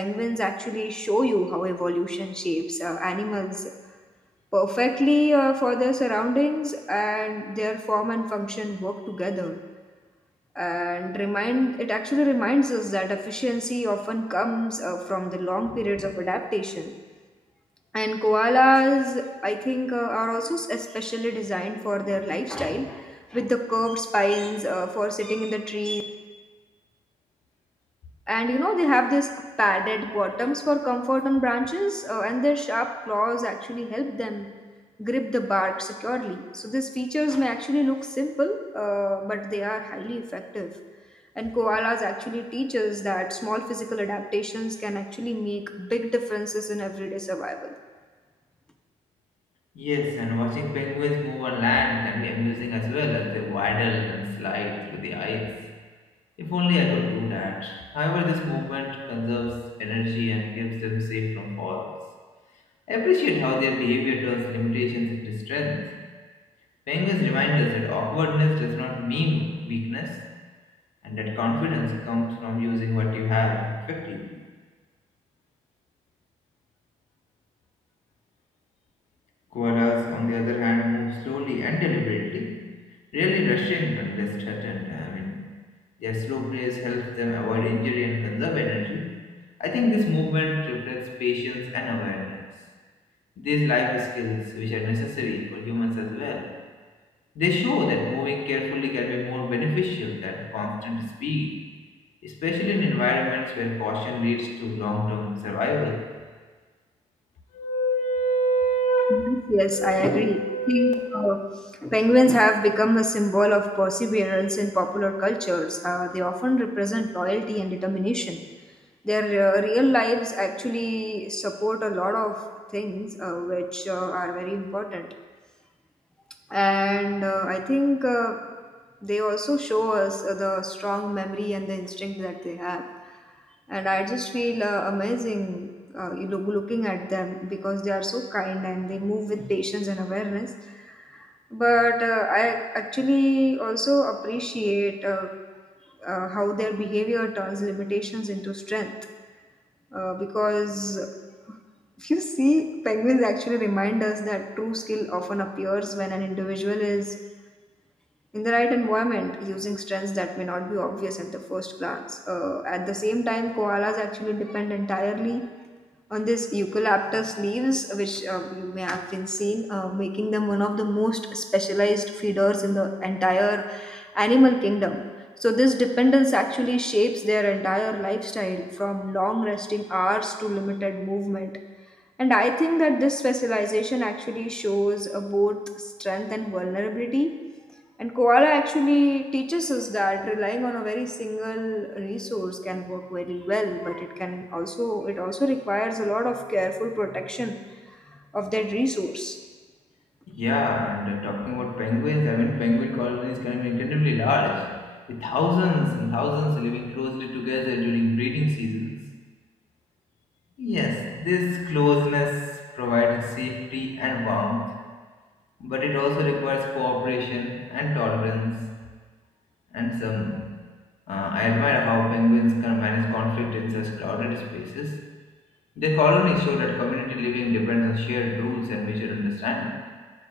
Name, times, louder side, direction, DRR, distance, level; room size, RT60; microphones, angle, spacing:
voice 1, 0.0-3.6 4.5-9.6 10.6-16.9 17.9-26.0 28.3-29.3 29.6-34.5 35.0-40.7 41.4-47.7 109.1-110.4 110.7-111.4 111.8-118.4 119.0-122.4 122.7-125.1 126.5-128.4 129.0-132.8 133.7-135.7 135.9-145.3 146.0-148.9 149.9-151.1 151.5-151.6 152.0-157.1 158.3-165.4 166.1-175.0 175.4-181.5 182.2-187.3 188.0-197.6 198.3-199.4, equal, 5° left, 4 dB, 0.5 m, -25 dB
voice 2, 49.7-55.7 56.4-62.0 62.9-66.0 66.9-70.2 71.0-74.4 79.5-82.7 83.1-85.6 86.0-89.2 89.6-92.4 93.4-96.5 97.3-101.6 102.2-106.1 107.5-109.2 109.7-110.9 200.3-204.8 205.1-209.0 210.6-214.7 215.6-218.8 219.7-220.6 221.1-225.0 225.8-229.7, left 3 dB, 90° left, 2 dB, 1.0 m, -25 dB
13.0 x 5.3 x 2.3 m, 1.4 s
cardioid pair, 105°, 12 cm